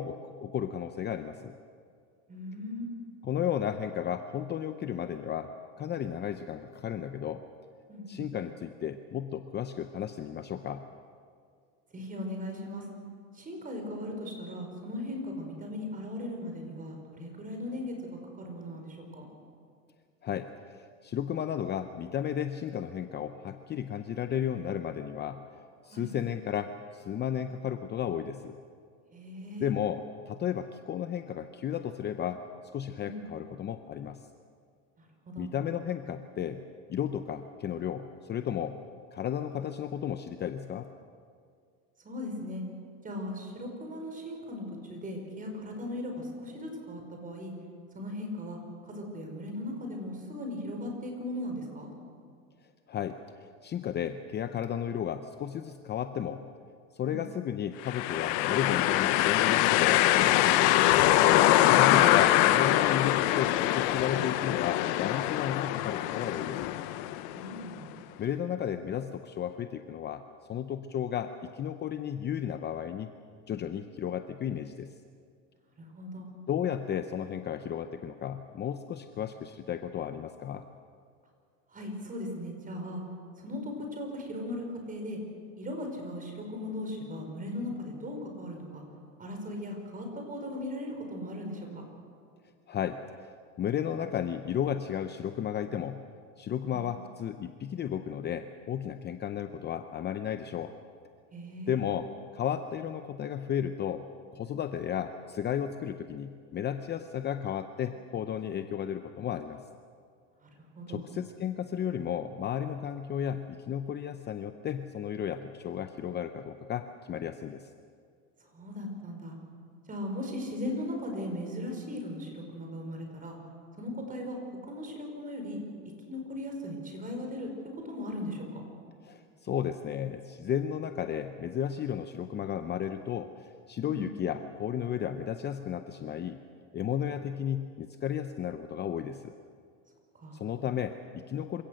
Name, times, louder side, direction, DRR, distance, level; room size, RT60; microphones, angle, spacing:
voice 1, 0.0-1.5 3.2-5.5 5.8-7.4 8.1-10.9 20.2-25.4 25.8-28.6 29.6-32.4 32.7-34.3 35.4-36.6 36.9-38.8 39.1-40.9 52.9-56.5 56.9-60.6 61.7-66.7 68.2-70.2 70.5-73.1 73.5-74.9 76.5-80.7 92.7-96.0 96.4-100.7 101.7-104.1 104.3-109.6 110.9-117.7 129.0-136.4 136.7-139.3 140.3-141.6, left 9 dB, 25° left, 9 dB, 0.7 m, -34 dB
voice 2, 2.3-2.9 7.9-8.3 11.9-12.9 13.3-19.3 25.9-26.1 29.1-29.7 33.0-33.2 35.0-35.5 42.0-42.6 43.0-47.5 47.9-51.9 67.3-67.9 75.8-76.3 81.7-83.0 83.4-85.2 85.6-88.8 89.2-91.8 96.7-96.8 101.3-101.9 110.4-111.0 118.5-119.4 119.9-123.4 123.8-124.4 124.6-125.6 126.1-128.6 133.8-134.1 140.1-140.4, left 1 dB, 20° right, 3 dB, 5.2 m, -38 dB
sound 1, 57.8-67.6, left 14 dB, 65° left, 1.1 m, -24 dB
27.5 x 17.0 x 6.4 m, 2.2 s
supercardioid pair, 125°, 39 cm